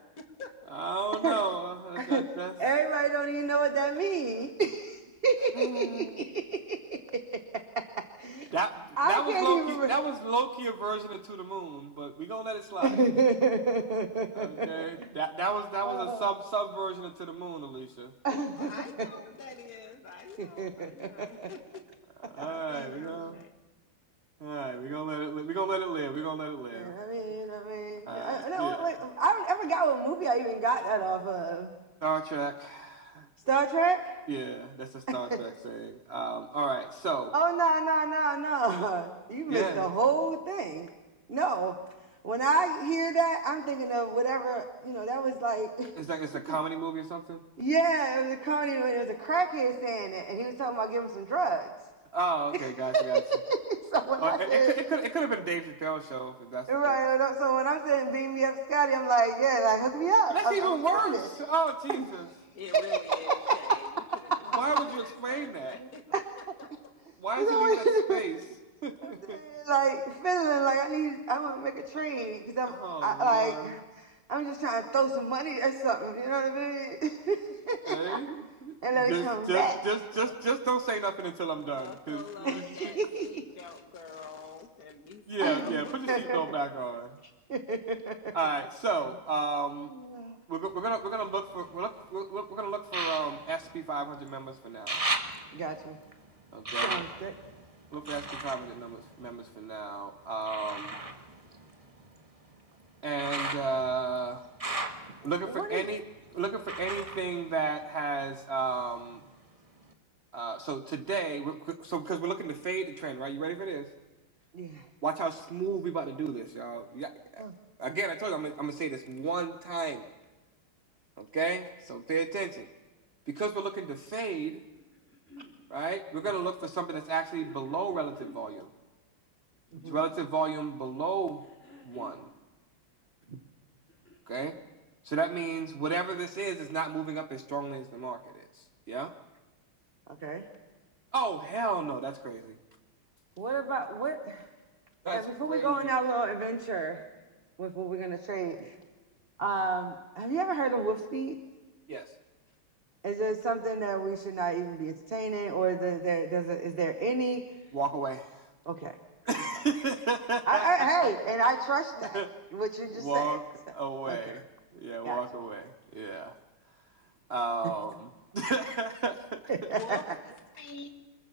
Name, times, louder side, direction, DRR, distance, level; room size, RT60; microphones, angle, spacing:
voice 1, 0.0-0.5 18.6-21.8 22.4-23.5 62.5-66.7 80.1-80.3 81.8-86.2 169.7-170.1 170.6-170.9, left 5 dB, 45° left, 5 dB, 2.2 m, -45 dB
voice 2, 0.7-2.5 5.5-6.2 8.5-13.0 14.3-18.1 22.3-23.4 24.4-26.9 28.1-28.9 32.0-33.3 34.3-37.3 39.5-39.9 46.0-47.4 52.1-53.2 54.2-56.9 60.3-62.3 64.5-65.8 67.2-68.4 68.8-69.4 72.7-73.7 77.9-78.3 78.6-78.8 79.1-82.9 85.3-87.2 88.3-89.9 90.5-95.0 96.5-97.0 97.9-101.0 103.0-104.5 105.2-106.0 106.3-109.2 110.3-113.9 115.0-117.4 117.8-120.1 121.2-122.7 123.3-124.6 125.7-128.7 129.8-131.5 131.8-132.2 134.3-134.6 135.0-139.1 141.1-142.6 145.0-145.8 151.9-152.1 157.7-158.5 159.2-161.1 162.0-162.3 162.9-163.4 163.7-164.4 164.7-166.3 167.3-169.7, right 4 dB, 80° right, 9 dB, 0.5 m, -33 dB
voice 3, 2.6-6.8 8.2-8.5 9.0-9.9 12.8-15.1 15.8-16.3 18.2-18.7 20.4-21.5 22.4-22.5 22.7-23.4 26.7-31.7 33.5-34.2 35.3-35.4 37.3-40.9 41.3-41.7 42.2-45.9 46.5-46.6 47.6-51.7 52.6-53.0 53.3-55.0 56.7-60.8 61.0-61.3 61.9-62.3 62.7-62.8 63.3-63.5 65.8-65.9 67.4-68.4 69.0-72.7 73.0-78.5 78.8-79.8 82.4-83.4 85.4-85.8 86.1-86.4 87.5-88.1 90.0-90.4 95.5-96.0 96.8-97.3 105.5-105.8 114.5-114.8 117.4-117.5 129.7-130.0 140.2-140.5 143.4-144.4 145.1-147.0 147.6-148.7 149.4-151.3 153.0-157.4 158.7-158.9 160.5-162.2 162.5-163.4 164.1-164.2 165.0-165.2 169.5-170.0, right 4 dB, 40° right, 7 dB, 1.0 m, -29 dB
sound 1, 90.7-92.0 92.9-94.4 94.6-99.8 100.4-108.3 108.6-109.4 109.9-110.0, right 2 dB, 20° right, 1.4 m, -37 dB
sound 2, 124.8-125.6 127.0-128.5 129.5-130.3 131.3-132.3 133.7-134.6 135.8-135.9, left 1 dB, 5° left, 4.5 m, -50 dB
26.5 x 21.5 x 7.0 m, 1.2 s
omnidirectional pair, 2.3 m